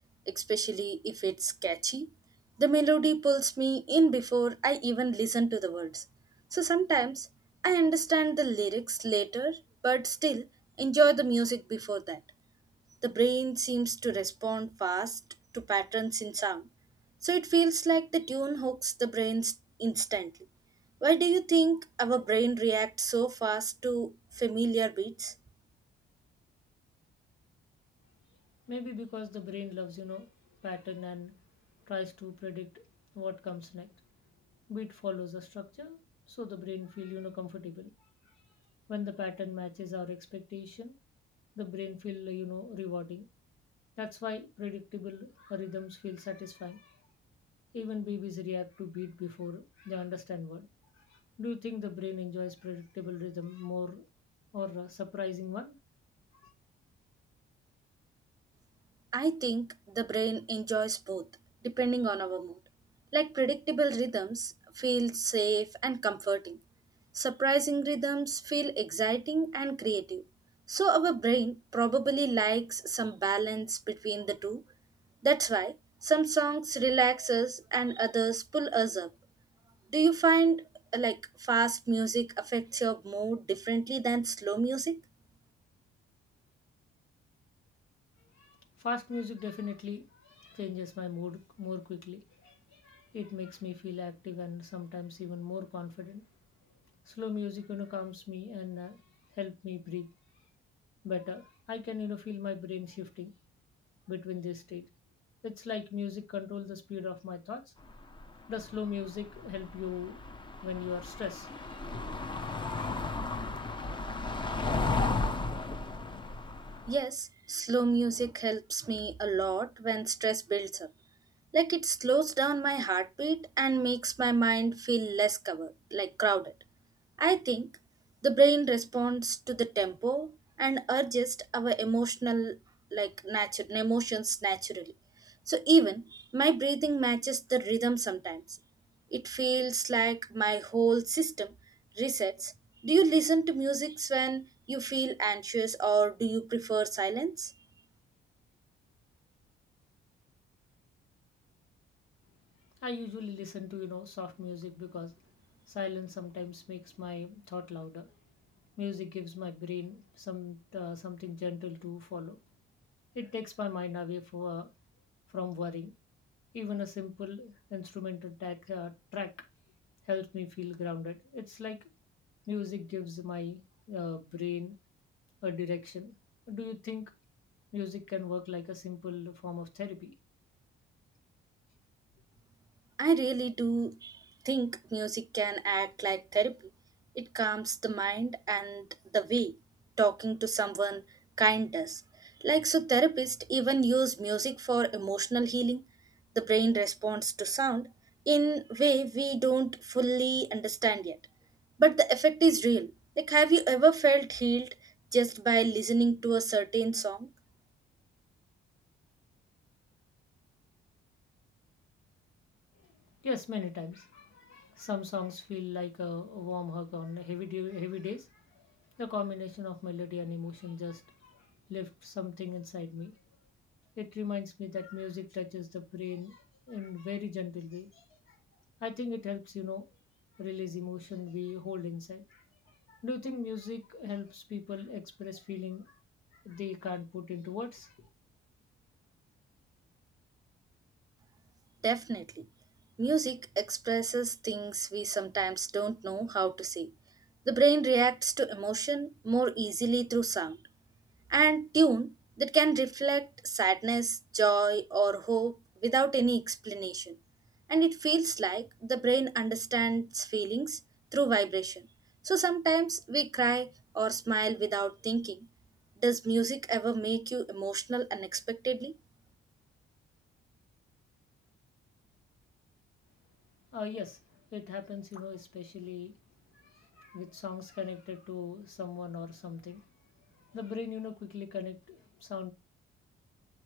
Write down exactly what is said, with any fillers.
especially if it's catchy. The melody pulls me in before I even listen to the words. So sometimes I understand the lyrics later, but still enjoy the music before that. The brain seems to respond fast to patterns in sound, so it feels like the tune hooks the brain instantly. Why do you think our brain reacts so fast to familiar beats? Maybe because the brain loves, you know, pattern and tries to predict what comes next. Beat follows a structure, so the brain feel, you know, comfortable. When the pattern matches our expectation, the brain feel, you know, rewarding. That's why predictable rhythms feel satisfying. Even babies react to beat before they understand word. Do you think the brain enjoys predictable rhythm more or a surprising one? I think the brain enjoys both, depending on our mood. Like predictable rhythms feel safe and comforting. Surprising rhythms feel exciting and creative. So our brain probably likes some balance between the two. That's why some songs relax us and others pull us up. Do you find uh, like fast music affects your mood differently than slow music? Fast music definitely changes my mood more quickly. It makes me feel active and sometimes even more confident. Slow music, you know, calms me and uh, help me breathe better. I can, you know, feel my brain shifting between these states. It's like music controls the speed of my thoughts. Does slow music help you when you are stressed? Yes, slow music helps me a lot when stress builds up. Like it slows down my heartbeat and makes my mind feel less covered, like crowded. I think the brain responds to the tempo and adjusts our emotional like natu- emotions naturally. So even my breathing matches the rhythm sometimes. It feels like my whole system resets. Do you listen to music when you feel anxious or do you prefer silence? I usually listen to, you know, soft music because silence sometimes makes my thought louder. Music gives my brain some uh, something gentle to follow. It takes my mind away for, uh, from worrying. Even a simple instrumental track, uh, track helps me feel grounded. It's like music gives my uh, brain a direction. Do you think music can work like a simple form of therapy? I really do think music can act like therapy. It calms the mind and the way talking to someone kind does. Like so therapists even use music for emotional healing. The brain responds to sound in way we don't fully understand yet. But the effect is real. Like have you ever felt healed just by listening to a certain song? Yes, many times. Some songs feel like a warm hug on heavy, day- heavy days. The combination of melody and emotion just lifts something inside me. It reminds me that music touches the brain in very gentle way. I think it helps, you know, release emotion we hold inside. Do you think music helps people express feeling they can't put into words? Definitely. Music expresses things we sometimes don't know how to say. The brain reacts to emotion more easily through sound. And tune that can reflect sadness, joy, or hope without any explanation. And it feels like the brain understands feelings through vibration. So sometimes we cry or smile without thinking. Does music ever make you emotional unexpectedly? Uh, yes, it happens, you know, especially with songs connected to someone or something. The brain, you know, quickly connect sound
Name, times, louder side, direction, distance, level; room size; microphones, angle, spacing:
voice 1, 0.3-2.1 2.6-6.0 6.5-7.3 7.6-10.5 10.8-12.2 13.0-15.2 15.5-16.6 17.2-19.5 19.8-20.3 21.0-25.3 59.1-61.3 61.6-62.5 63.1-66.6 67.1-70.2 70.7-74.6 75.2-75.7 76.0-79.1 79.9-80.6 80.9-85.0 116.9-120.9 121.5-126.5 127.2-127.7 128.2-130.3 130.6-132.6 132.9-134.9 135.5-138.4 139.1-141.5 142.0-142.5 142.8-147.5 183.0-184.2 184.4-186.6 187.2-188.9 189.1-189.6 190.0-191.0 191.4-195.8 196.4-197.9 198.3-201.2 201.8-202.9 203.2-204.7 205.1-207.3 241.8-242.4 243.0-246.9 247.5-250.6 251.3-257.2 257.7-260.8 261.1-261.8 262.2-265.4 266.0-268.9, right 5 dB, 20° right, 0.4 m, -29 dB
voice 2, 28.7-30.3 30.6-31.3 31.9-32.8 33.1-33.9 34.7-36.0 36.3-37.9 38.9-40.9 41.6-43.2 44.0-46.9 47.7-50.6 51.1-54.1 54.5-55.7 56.4-56.5 88.4-96.2 97.0-99.0 99.3-100.1 101.0-103.3 104.1-104.8 105.4-107.6 108.5-110.2 110.6-112.1 112.4-112.9 152.8-155.1 155.7-158.1 158.8-162.4 163.1-164.7 165.3-165.9 166.5-169.3 170.0-171.8 172.5-173.6 173.9-174.7 175.4-176.1 176.5-177.0 177.7-180.1 212.8-212.9 213.2-218.3 218.5-218.6 219.0-223.1 224.0-228.4 228.8-229.8 230.3-232.4 232.9-235.9 236.3-238.1 273.7-276.1 276.6-279.8 280.4-282.5, left 7 dB, 90° left, 1.5 m, -38 dB
sound 1, 107.9-108.2 108.5-117.0, left 3 dB, 25° left, 0.6 m, -34 dB
7.2 x 2.9 x 4.6 m
cardioid pair, 90°, 20 cm